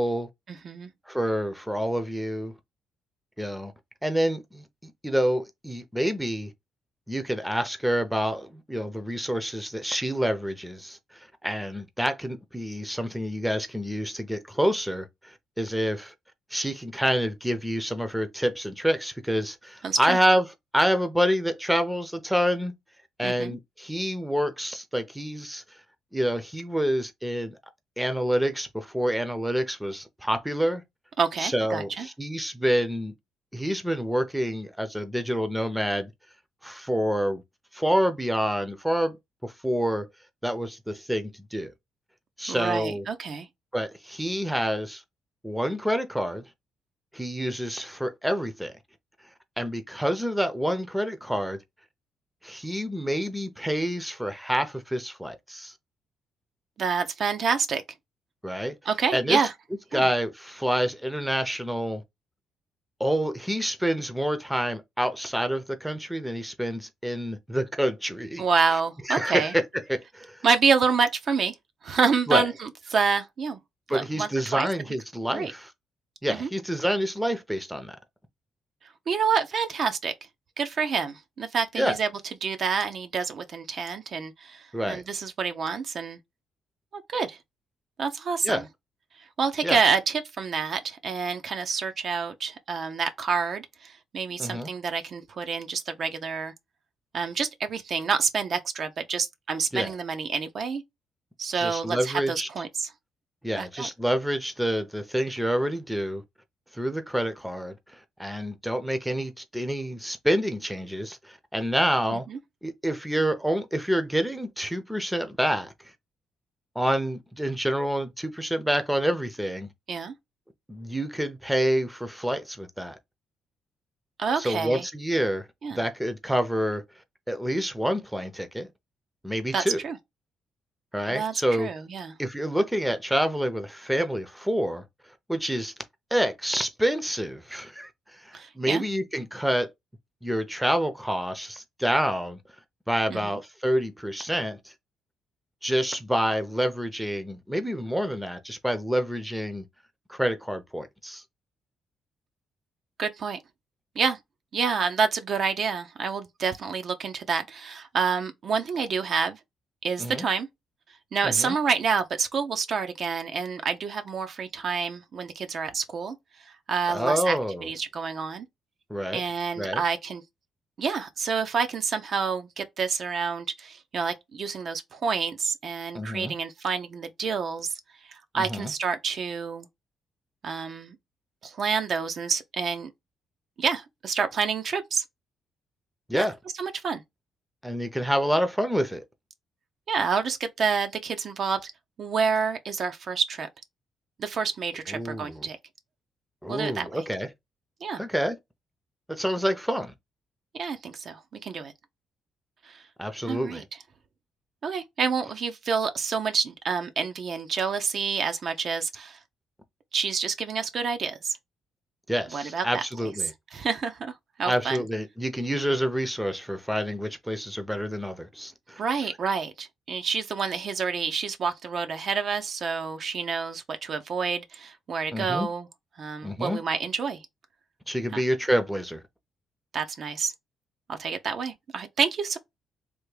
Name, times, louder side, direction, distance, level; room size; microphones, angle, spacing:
voice 1, 0.5-0.9 19.8-20.2 23.2-23.6 31.2-32.1 42.5-43.5 56.8-57.8 58.9-59.5 59.9-60.1 68.4-69.5 70.4-71.5 71.8-73.6 73.9-74.7 75.3-75.5 76.3-76.5 79.1-80.1 80.6-82.1 82.4-86.2 86.9-87.4 88.0-88.6 89.4-96.5 97.1-100.8 101.4-102.9 103.6-103.9 112.1-112.4 119.9-120.1 124.2-124.9 125.6-125.8 129.5-130.0 131.1-132.1 138.3-138.8 143.1-143.4 153.0-153.4 154.0-154.2 154.5-159.4 159.8-160.5 161.1-166.2 166.4-168.5 169.1-170.2 170.8-177.7 178.1-179.7 180.4-181.0 181.4-182.9 183.6-185.0 186.1-186.3 186.6-187.0 189.9-191.7 192.0-193.5 194.2-195.6 196.5-197.0 197.8-198.0 200.5-201.7 202.6-202.8 203.3-203.6 204.6-209.2 209.9-211.4 212.3-212.8 213.5-214.1 214.4-214.8 218.8-225.7 226.0-227.2 228.1-228.2 229.7-230.3 230.9-232.4, right 5 dB, 55° right, 0.5 m, -28 dB
voice 2, 1.1-2.5 3.4-3.7 4.0-6.5 7.1-16.1 16.5-20.4 20.7-22.7 23.2-25.6 26.1-27.6 28.0-30.8 31.4-33.1 33.5-36.1 36.6-37.4 37.7-40.1 40.4-41.7 42.4-43.0 43.7-45.0 45.4-46.4 47.1-48.7 49.6-51.6 52.4-55.7 58.4-58.8 59.1-59.4 59.9-62.0 63.0-68.4 69.1-69.6 69.9-70.5 72.3-72.5 73.9-75.7 76.2-78.0 81.8-82.0 84.7-85.0 88.4-88.6 89.6-89.8 94.4-94.7 99.7-99.9 101.5-102.5 103.4-106.2 106.7-107.8 108.2-112.3 112.6-115.7 116.8-119.7 120.7-123.0 124.4-125.5 125.8-126.8 127.3-128.7 129.2-129.8 130.9-131.7 132.2-134.8 135.3-135.7 136.1-137.9 138.2-139.7 140.2-142.4 142.9-144.7 145.6-149.6 150.1-151.2 160.0-160.3 161.2-161.6 166.9-167.7 168.9-169.2 169.6-169.8 175.9-176.4 178.3-178.7 186.1-186.3 187.6-189.0 194.9-195.5 196.4-197.3 198.0-198.4 199.1-199.9 203.0-203.6 212.1-213.3 214.4-218.8 225.1-225.5 226.2-226.6 227.9-229.0, equal, 5° right, 0.6 m, -27 dB
3.4 x 2.2 x 3.2 m
cardioid pair, 90°, 0 cm